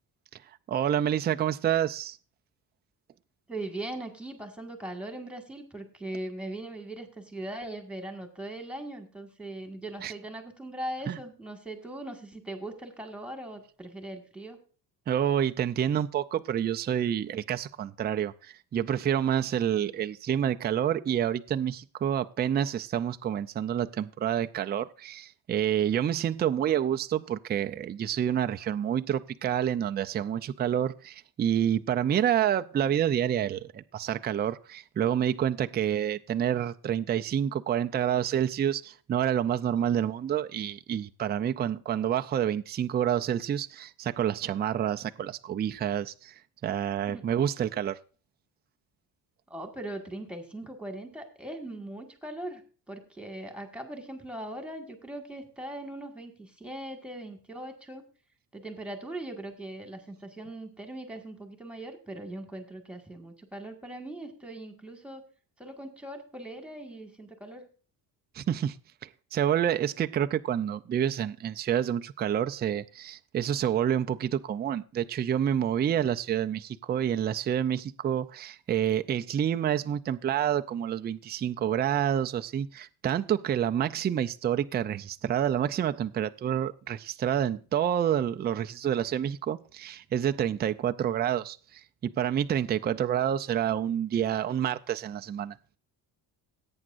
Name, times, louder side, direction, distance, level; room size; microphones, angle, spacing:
voice 1, 0.7-2.2 10.0-10.1 11.1-11.2 15.1-46.3 46.6-48.0 68.3-68.8 69.0-95.6, right 9 dB, 25° right, 0.4 m, -28 dB
voice 2, 3.5-14.6 47.1-47.2 49.5-52.6 52.9-58.0 58.5-65.3 65.6-67.7, right 1 dB, 5° right, 1.8 m, -40 dB
17.0 x 8.7 x 2.5 m
cardioid pair, 135°, 39 cm